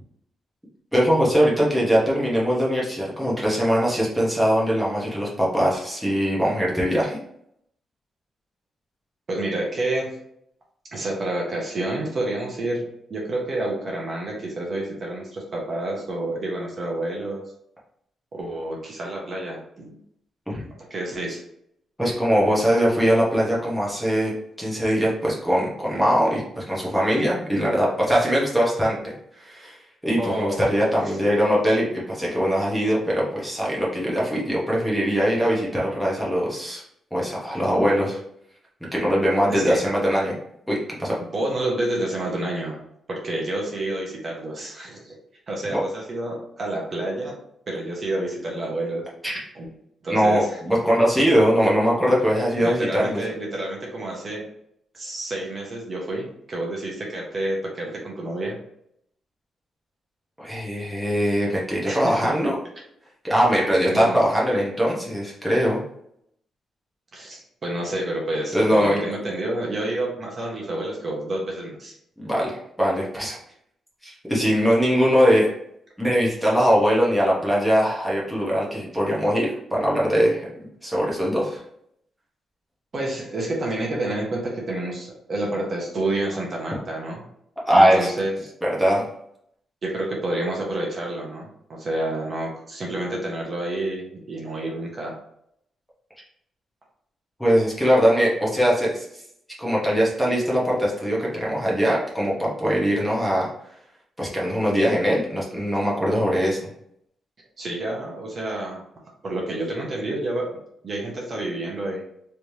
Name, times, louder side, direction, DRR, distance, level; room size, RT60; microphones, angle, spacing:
voice 1, 0.9-7.2 20.5-20.6 22.0-24.3 24.6-29.8 30.0-36.8 37.1-38.2 38.9-40.3 40.7-41.2 45.7-45.8 49.2-49.4 50.1-53.2 60.4-62.6 63.2-65.8 68.5-69.0 72.2-73.4 74.0-75.5 76.0-80.5 80.8-81.6 87.6-88.1 88.6-89.0 97.4-99.0 99.6-103.5 104.2-106.7, equal, ahead, -5 dB, 0.9 m, -21 dB
voice 2, 9.3-10.2 10.9-17.4 18.3-20.0 20.9-21.4 30.1-30.6 37.8-38.0 39.5-39.8 41.3-42.8 43.1-45.2 45.5-47.3 47.7-49.1 49.5-49.7 50.0-50.6 52.6-54.4 55.0-58.6 61.9-62.3 63.9-64.2 67.1-72.0 82.9-87.2 87.8-88.5 89.8-95.2 107.6-108.8 109.2-112.0, right 1 dB, 35° right, -2 dB, 0.8 m, -29 dB
3.3 x 3.1 x 2.7 m, 0.73 s
wide cardioid pair, 160°, 0 cm